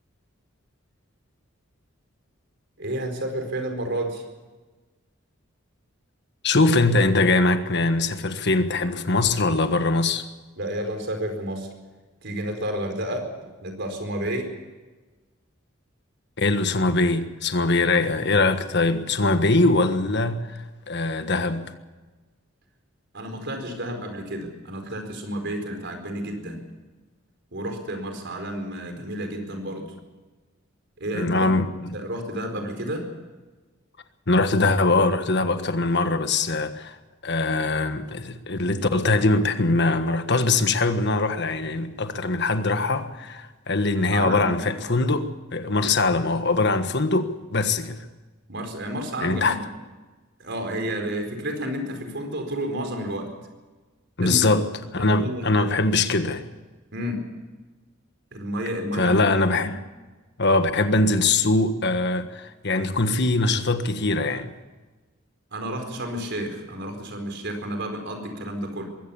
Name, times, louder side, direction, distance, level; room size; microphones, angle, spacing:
voice 1, 2.8-4.2 10.6-11.7 12.2-13.3 13.6-14.5 23.1-26.6 27.5-29.9 31.0-31.5 31.9-33.1 44.1-44.5 48.5-49.6 50.4-53.3 54.2-54.4 55.0-56.0 56.9-57.2 58.3-59.3 59.7-59.8 65.5-68.9, right 1 dB, 60° right, 4.5 m, -31 dB
voice 2, 6.4-10.2 16.4-21.7 31.1-31.9 34.3-37.0 37.2-48.0 49.2-49.6 54.2-54.7 54.9-56.4 58.9-59.8 60.4-64.5, left 2 dB, 55° left, 1.5 m, -22 dB
22.5 x 16.0 x 7.2 m
head